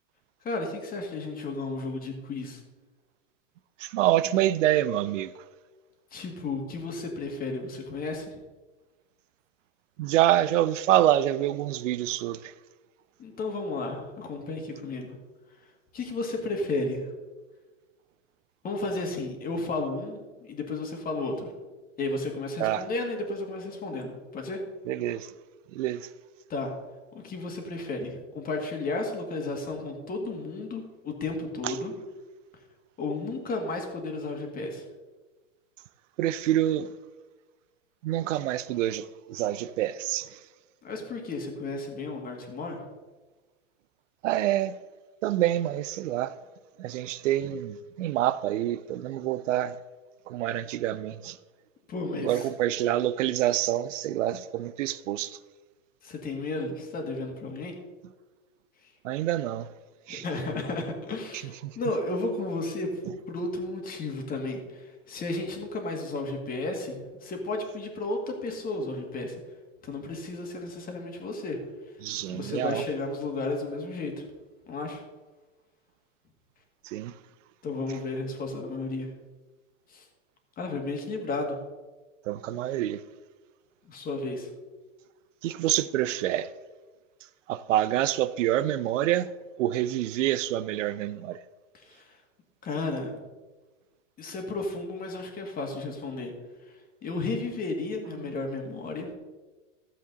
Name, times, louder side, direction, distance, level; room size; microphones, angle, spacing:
voice 1, 0.4-2.6 6.1-8.4 13.2-15.2 15.5-17.1 18.6-21.5 22.0-24.6 26.5-26.7 27.1-31.9 32.5-32.7 33.0-34.9 40.8-42.9 51.9-52.5 56.0-57.8 58.8-58.9 60.1-69.6 69.8-74.3 74.7-75.0 77.6-79.1 79.9-80.1 80.6-81.6 83.8-84.5 91.7-92.2 92.6-93.2 94.2-96.3 96.6-99.2, left 2 dB, 20° left, 1.9 m, -33 dB
voice 2, 3.8-5.3 10.0-12.5 22.6-22.8 24.9-25.3 25.7-26.1 31.6-31.7 36.2-36.9 38.0-40.4 44.2-44.8 45.2-46.3 46.8-49.8 50.3-51.4 52.2-55.4 59.0-59.7 60.1-60.2 61.6-61.8 72.0-72.8 76.8-77.2 82.2-83.0 85.4-86.5 87.5-89.3 89.6-91.4, right 13 dB, 75° right, 0.6 m, -27 dB
14.5 x 7.5 x 4.0 m
supercardioid pair, 135°, 38 cm